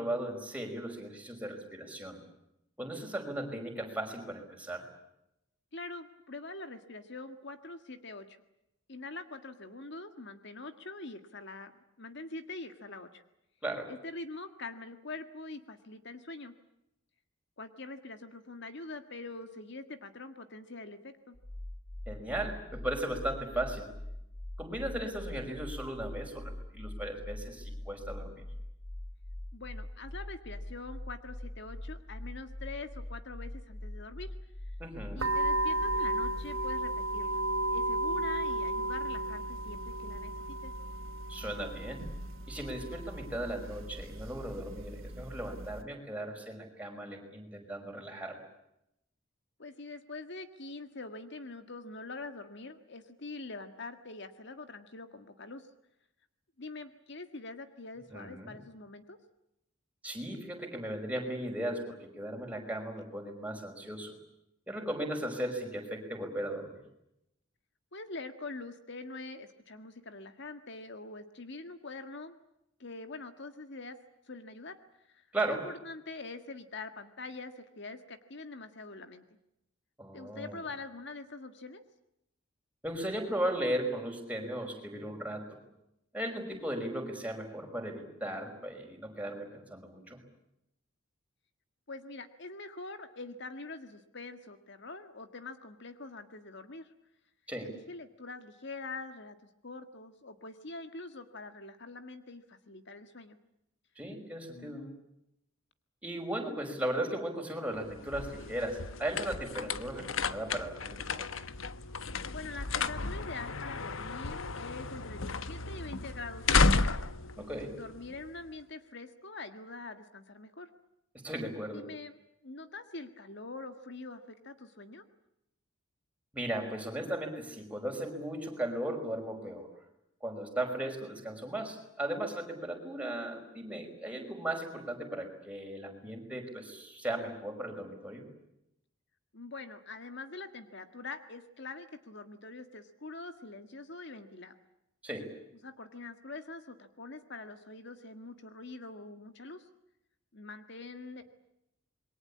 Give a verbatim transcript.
probado en serio los ejercicios de respiración. ¿Conoces alguna técnica fácil para empezar? Claro, prueba la respiración cuatro siete ocho. Inhala cuatro segundos, mantén ocho y exhala, mantén siete y exhala ocho. Claro. Este ritmo calma el cuerpo y facilita el sueño. Cualquier respiración profunda ayuda, pero seguir este patrón potencia el efecto. Genial, me parece bastante fácil. ¿Conviene hacer estos ejercicios solo una vez o repetirlos varias veces si cuesta dormir? Bueno, haz la respiración cuatro siete ocho al menos tres o cuatro veces antes de dormir. Si te Ujú. despiertas en la noche, puedes repetirla. Es segura y ayuda a relajarte siempre que la necesites. Suena bien. Y si me despierto a mitad de la noche y no logro dormir, ¿es mejor levantarme o quedarse en la cama le- intentando relajarme? Pues si después de quince o veinte minutos no logras dormir, es útil levantarte y hacer algo tranquilo con poca luz. Dime, ¿quieres ideas de actividades suaves para esos Ujú. momentos? Sí, fíjate que me vendrían bien ideas porque quedarme en la cama me pone más ansioso. ¿Qué recomiendas hacer sin que afecte volver a dormir? Puedes leer con luz tenue, escuchar música relajante o escribir en un cuaderno que, bueno, todas esas ideas suelen ayudar. Lo Claro. importante es evitar pantallas y actividades que activen demasiado la mente. ¿Te gustaría Oh, probar ya. alguna de estas opciones? Me gustaría probar leer con luz tenue o escribir un rato. ¿Hay algún tipo de libro que sea mejor para evitar y no quedarme pensando mucho? Pues mira, es mejor evitar libros de suspenso, terror o temas complejos antes de dormir. Elige Sí. lecturas ligeras, relatos cortos o poesía incluso para relajar la mente y facilitar el sueño. Sí, tiene sentido. Y bueno, pues la verdad es que buen consejo lo de las lecturas ligeras. ¿Hay alguna temperatura recomendada para dormir mejor? Bueno, la temperatura ideal para dormir es entre diecisiete y veinte grados centígrados. Ok, Dormir en un ambiente fresco ayuda a descansar mejor. estoy de acuerdo. Dime, ¿notas si el calor o frío afecta a tu sueño? Mira, pues honestamente sí, cuando hace mucho calor duermo peor. Cuando está fresco descanso más. Además, la temperatura, dime, ¿hay algo más importante para que el ambiente pues sea mejor para el dormitorio? Bueno, además de la temperatura, es clave que tu dormitorio esté oscuro, silencioso y ventilado. Sí. Usa cortinas gruesas o tapones para los oídos si hay mucho ruido o mucha luz. Mantén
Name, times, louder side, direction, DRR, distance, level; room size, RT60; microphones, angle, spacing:
voice 1, 0.0-2.2 2.8-4.9 13.6-13.9 22.1-23.9 24.6-28.4 34.8-35.2 41.3-42.1 42.5-48.4 58.1-58.5 60.0-64.1 64.7-66.8 75.3-75.7 80.0-80.6 82.8-85.6 86.1-90.2 97.5-97.7 104.0-104.9 106.0-111.3 117.4-117.7 121.1-121.8 126.3-129.7 130.2-138.2 145.0-145.3, right 1 dB, 5° right, 2 dB, 5.4 m, -37 dB
voice 2, 5.7-8.4 8.9-11.7 12.0-13.2 13.9-16.5 17.6-21.4 29.5-34.3 34.7-34.8 35.1-37.4 37.7-40.7 49.6-55.7 56.6-59.2 67.9-72.4 72.8-74.0 74.3-79.2 80.1-81.8 91.9-96.9 97.6-99.4 99.6-103.4 104.5-105.0 112.3-116.7 117.7-120.7 121.7-122.2 122.4-125.1 139.3-144.5 145.6-149.7 150.3-151.2, left 3 dB, 60° left, 9 dB, 1.7 m, -44 dB
sound 1, 21.3-36.7, left 1 dB, 45° left, 1.4 m, -43 dB
sound 2, 35.2-45.8, right 1 dB, 85° right, 2.9 m, -34 dB
sound 3, 107.8-118.5, left 4 dB, 80° left, 1.1 m, -33 dB
27.5 x 22.5 x 8.5 m, 0.84 s
head